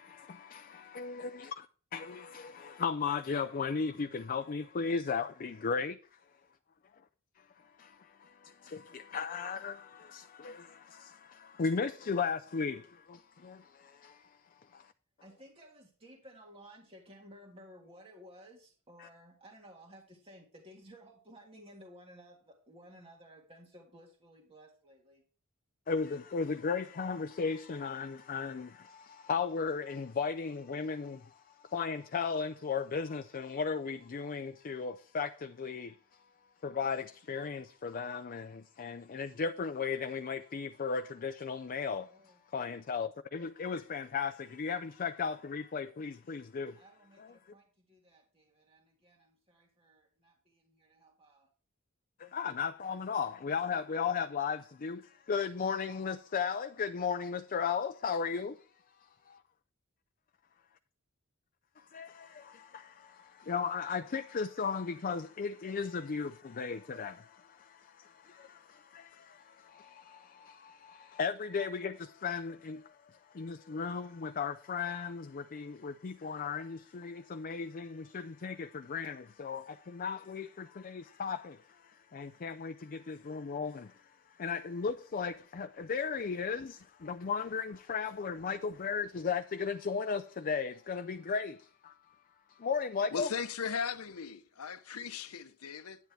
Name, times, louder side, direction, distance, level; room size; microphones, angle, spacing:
voice 1, 0.9-1.5 1.9-5.9 9.1-9.8 10.1-10.5 11.6-12.8 25.9-28.7 29.3-31.2 31.7-35.9 36.6-38.5 38.8-42.0 42.5-46.7 52.3-55.0 55.3-58.5 61.9-62.1 63.5-67.1 71.2-72.0 72.2-72.8 73.4-79.6 79.9-81.5 82.1-82.7 83.1-83.8 84.4-86.7 87.0-91.5 92.6-93.3, left 5 dB, 40° left, 0.5 m, -35 dB
voice 2, 15.2-25.2 42.0-42.4 46.8-51.5, equal, 25° right, 1.7 m, -56 dB
voice 3, 93.1-96.0, left 6 dB, 85° left, 0.7 m, -38 dB
10.0 x 9.4 x 3.4 m
head